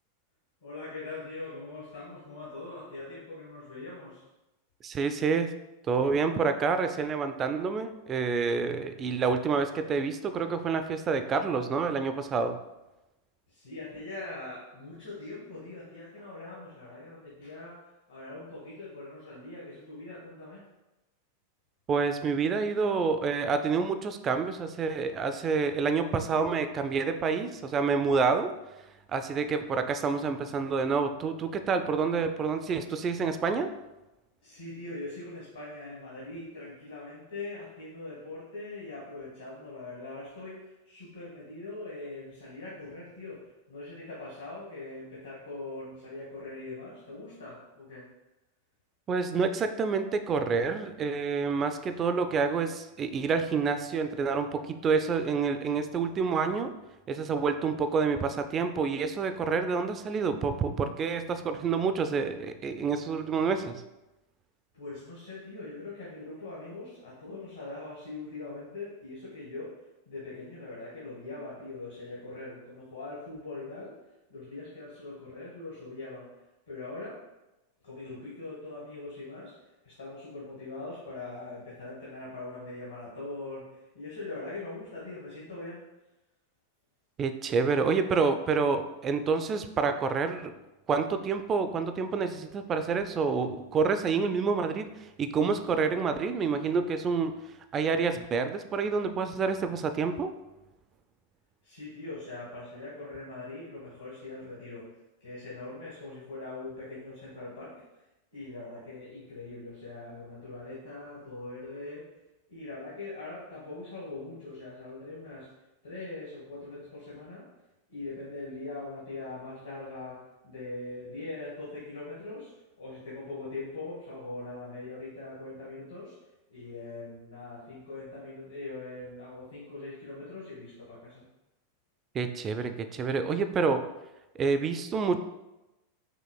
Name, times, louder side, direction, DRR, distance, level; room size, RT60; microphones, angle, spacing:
voice 1, 0.6-4.3 13.5-20.7 34.4-48.1 64.7-69.7 70.0-74.0 74.3-76.3 76.7-77.2 77.8-85.9 101.6-107.8 108.3-112.1 112.5-115.5 115.8-117.5 117.9-126.2 126.5-131.3, left 2 dB, 75° left, -6 dB, 1.3 m, -42 dB
voice 2, 4.8-5.5 5.9-12.6 21.9-28.5 29.1-33.7 49.1-56.7 57.1-63.8 87.2-90.5 90.9-97.3 97.7-100.3 132.1-133.8 134.4-135.2, right 5 dB, 25° right, 8 dB, 0.3 m, -28 dB
5.6 x 2.9 x 2.2 m, 0.98 s
figure-of-eight pair, 90°, 0 cm